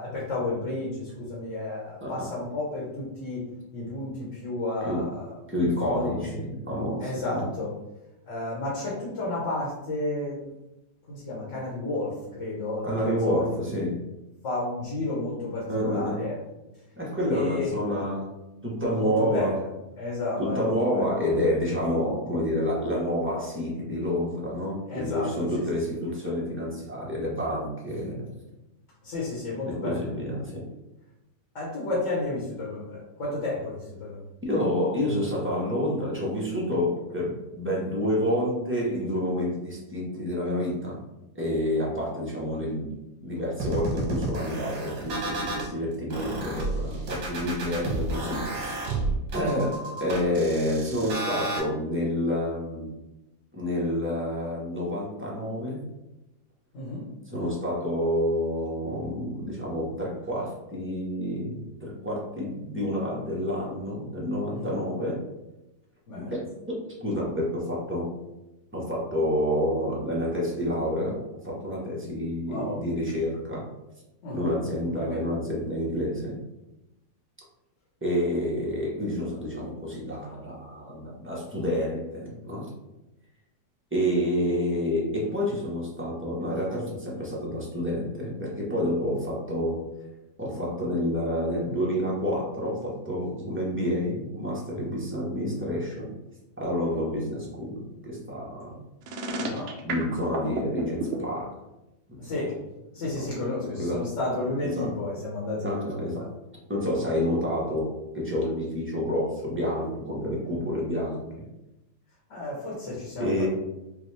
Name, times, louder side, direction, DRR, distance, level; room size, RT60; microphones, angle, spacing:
voice 1, 0.0-3.4 3.7-5.4 5.8-6.4 7.0-7.7 8.3-10.4 11.1-13.8 14.4-16.4 17.3-17.7 19.0-19.6 20.0-21.1 24.9-25.6 29.0-30.0 31.5-34.2 56.7-57.1 64.4-64.8 66.1-66.4 72.5-72.8 74.2-74.5 75.0-75.2 95.4-95.7 96.9-97.0 99.4-99.8 102.2-102.5 102.9-106.2 112.3-113.5, left 2 dB, 50° left, -5 dB, 1.3 m, -32 dB
voice 2, 2.0-2.3 4.8-5.2 5.5-7.5 12.8-14.0 15.7-16.3 17.0-18.3 18.6-19.6 20.4-28.3 29.7-30.7 34.4-41.0 41.3-42.9 43.2-48.7 49.3-52.9 53.5-55.8 57.3-65.2 66.3-66.4 66.7-68.1 68.7-71.2 71.4-73.7 74.3-76.4 78.0-82.7 83.9-89.8 90.4-96.1 96.6-98.7 99.8-101.6 102.1-102.4 103.6-104.1 104.6-105.0 105.6-106.3 106.7-111.4 113.2-113.5, equal, 10° right, -5 dB, 0.5 m, -29 dB
sound 1, 43.6-45.7 46.1-51.6, right 2 dB, 85° right, 1.6 m, -31 dB
sound 2, 99.0-101.2, right 2 dB, 65° right, 0.7 m, -31 dB
5.2 x 2.2 x 3.3 m, 0.95 s
omnidirectional pair, 1.8 m